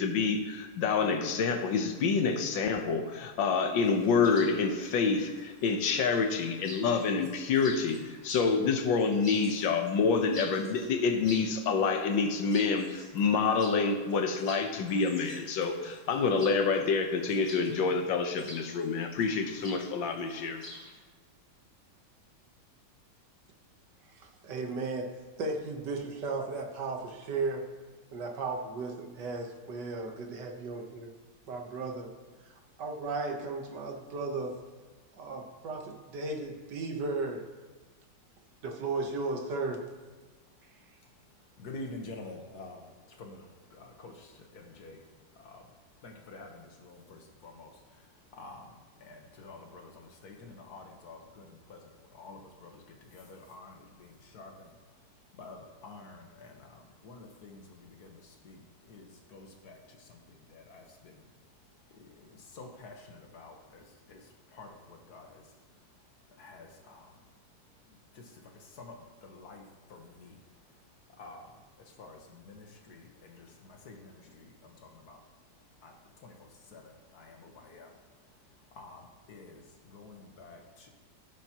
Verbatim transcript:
to be thou an example. He says, be an example uh, in word, in faith, in charity, in love, and in purity. So this world needs y'all more than ever. It needs a light. It needs men modeling what it's like to be a man. So I'm going to land right there and continue to enjoy the fellowship in this room, man. I appreciate you so much for allowing me to share. Amen. Thank you, Bishop Sean, for that powerful share and that powerful wisdom as well. Good to have you on here, my brother. All right, coming to my other brother, uh, Prophet David Beaver. The floor is yours, sir. Good evening, gentlemen. Uh, it's from the uh, Coach M J. Uh, thank you for having this room, first and foremost. Um, and to all the brothers on the stage and in the audience, all good and pleasant. All of us brothers get together, iron is being sharpened by the iron. And uh, one of the things when you begin to speak is goes back to something that I've been so passionate about as, as part of what God has, has um, just if I could sum up the life for me, uh, as far as ministry, and just when I say ministry, I'm talking about twenty-four seven, I am who I am, um, is going back to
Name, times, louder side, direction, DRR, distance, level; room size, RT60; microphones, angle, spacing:
voice 1, 0.0-20.6, left 5 dB, 90° left, 6 dB, 1.6 m, -27 dB
Chirp tweet, 3.8-20.9, left 1 dB, 15° left, 1.7 m, -48 dB
voice 2, 24.2-25.1 25.4-27.7 28.1-31.1 31.5-32.1 32.8-34.5 35.1-37.4 38.6-39.8, right 3 dB, 70° right, 3 dB, 1.7 m, -35 dB
voice 3, 41.6-45.8 46.0-55.0 55.3-61.3 61.9-65.8 66.3-67.3 67.8-70.7 71.1-75.2 75.8-78.0 78.7-80.9, left 3 dB, 60° left, 2 dB, 1.6 m, -50 dB
15.0 x 7.0 x 2.9 m, 1.4 s
omnidirectional pair, 2.0 m